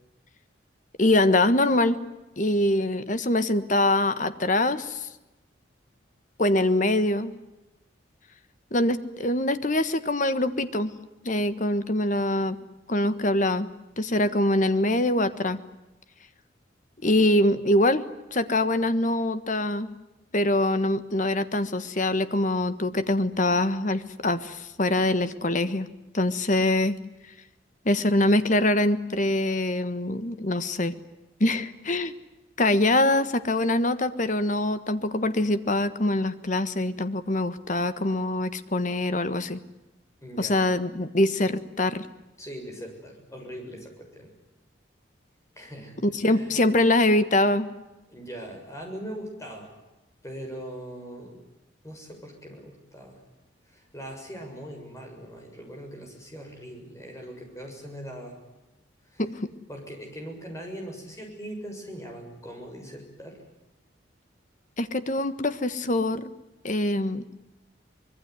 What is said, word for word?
Y andabas normal. Y eso me sentaba atrás o en el medio, donde, est- donde estuviese como el grupito eh, con, que me la, con los que hablaba. Entonces era como en el medio o atrás. Y igual sacaba buenas notas, pero no, no era tan sociable como tú que te juntabas al- afuera del colegio. Entonces, eso era una mezcla rara entre, mm, no sé, callada, sacaba buenas notas, pero no tampoco participaba como en las clases y tampoco me gustaba como exponer o algo así. O Ya. sea, disertar. Sí, disertar. Horrible esa cuestión. Siem- siempre las evitaba. Ya, a mí me gustaba, pero no sé por qué me gustaba. Las hacía muy mal nomás, y recuerdo que las hacía horrible, era lo que peor se me daba. Porque es que nunca nadie, no sé si a ti te enseñaban cómo disertar. Es que tuve un profesor, em,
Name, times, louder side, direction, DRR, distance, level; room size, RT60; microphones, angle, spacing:
voice 1, 1.0-2.0 2.4-5.1 6.4-7.3 8.7-10.9 11.2-12.6 12.9-13.7 14.0-15.6 17.0-19.9 20.3-25.9 26.1-27.0 27.8-30.9 31.4-32.1 32.6-39.6 40.4-42.1 46.0-47.7 59.2-59.5 64.8-66.3 66.6-67.2, left 1 dB, 40° left, 12 dB, 1.4 m, -24 dB
voice 2, 40.2-40.6 42.4-44.3 45.6-46.0 46.3-46.6 48.1-49.7 50.2-51.4 51.8-53.2 53.7-58.4 59.1-59.2 59.7-63.4, equal, 15° left, 2 dB, 7.0 m, -40 dB
25.0 x 22.0 x 9.6 m, 0.99 s
head